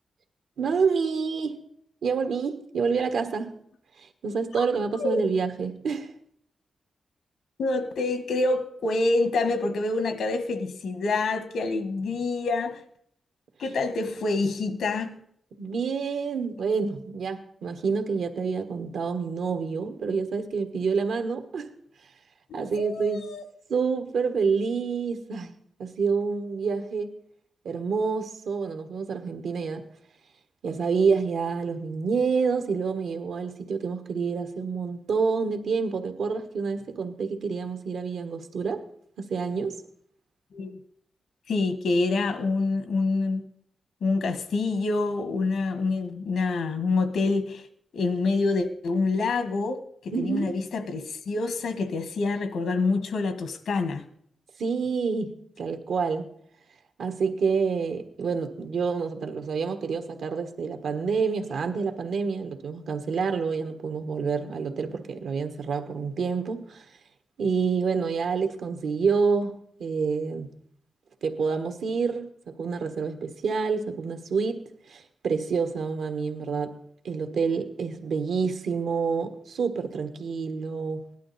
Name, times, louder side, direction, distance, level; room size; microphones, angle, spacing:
voice 1, 0.6-1.6 2.0-3.5 4.0-6.1 15.5-21.7 22.5-23.2 23.7-25.5 25.8-27.1 27.6-29.8 30.6-38.8 39.2-39.8 50.1-50.5 54.6-56.3 57.0-66.9 67.4-69.5 69.8-70.5 71.2-74.6 74.9-76.8 77.0-81.0, right 5 dB, 85° right, 1.4 m, -28 dB
voice 2, 7.6-12.8 13.6-15.2 22.5-23.4 40.5-40.8 41.5-43.4 44.0-47.7 47.9-54.1, left 3 dB, 90° left, 1.5 m, -27 dB
17.0 x 11.5 x 4.2 m
wide cardioid pair, 125°, 0 cm